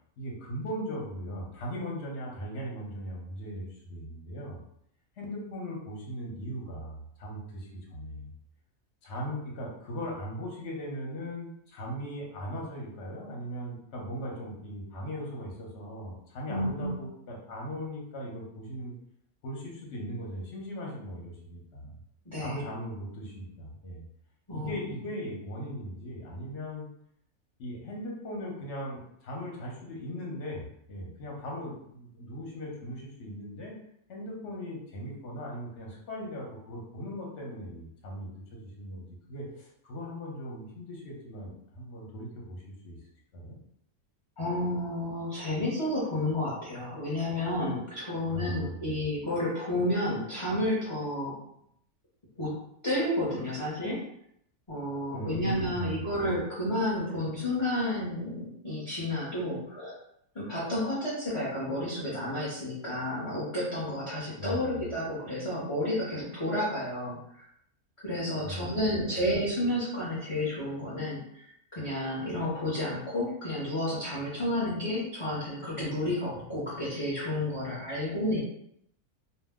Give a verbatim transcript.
이게 근본적으로요. 닭이 먼저냐 달걀이 먼저냐 문제일 수도 있는데요. 핸드폰을 보시는 이유가 잠드시기 전에 잠 그러니까 그걸 안 보시게 되면은 잠이 안 와서일까요? 아니면 그러니까 뭔가 좀 이 방해 요소가 있어서 잠이 안 온다고 그러니까 안 오니까 이걸 보시는 보실 수도 있는 거잖아요. 심심하시고 막 이러시니까. 바로 네. 잠을 못 드시니까. 예. 이게 어. 이게 원인인지 아니면 이 핸드폰을 그냥 잠을 잘 수도 있는데 예 그냥 바로 누우시면 주무실 수 있는데 핸드폰이 재밌거나 아니면 그냥 습관이 돼 갖고 그걸 보는 것 때문에 이 잠이 늦춰지시는 건지 그게 그걸 한번 좀 힘드시겠지만 한번 돌이켜 보실 수 있으실까요? 어 재밌어서 보는 것 같아요. 왜냐하면 저는 아. 이거를 보면 잠을 더 못 들거든요 사실. 어 왜냐하면 음. 이거를 그만 본 순간이 지나도 좀 봤던 콘텐츠가 약간 머릿속에 남아 있으니까 막 웃겼던 거가 다시 네. 떠오르기도 하고 그래서 머리가 계속 돌아가요. 그래서 저는 아. 제 수면 습관에 제일 좋은 거는 그냥 이런 거 보지 않고 그냥 누워서 잠을 청하는 게 저한테는 그렇게 무리가 없고 그게 제일 좋은 거를 알고는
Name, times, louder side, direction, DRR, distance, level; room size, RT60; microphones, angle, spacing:
voice 1, 0.2-4.6 5.2-8.3 9.0-18.9 19.4-22.0 22.4-24.0 24.5-26.9 27.6-33.7 34.1-43.0 43.3-43.6 48.3-49.1 55.1-56.1 64.4-64.8 68.4-69.3, equal, 55° left, -2 dB, 0.9 m, -39 dB
voice 2, 16.5-17.0 22.3-22.6 24.5-24.7 44.4-51.4 52.4-52.5 52.8-54.0 54.7-59.9 60.3-67.4 68.0-78.4, left 1 dB, 30° left, -9 dB, 0.6 m, -31 dB
2.5 x 2.1 x 3.5 m, 0.73 s
omnidirectional pair, 1.6 m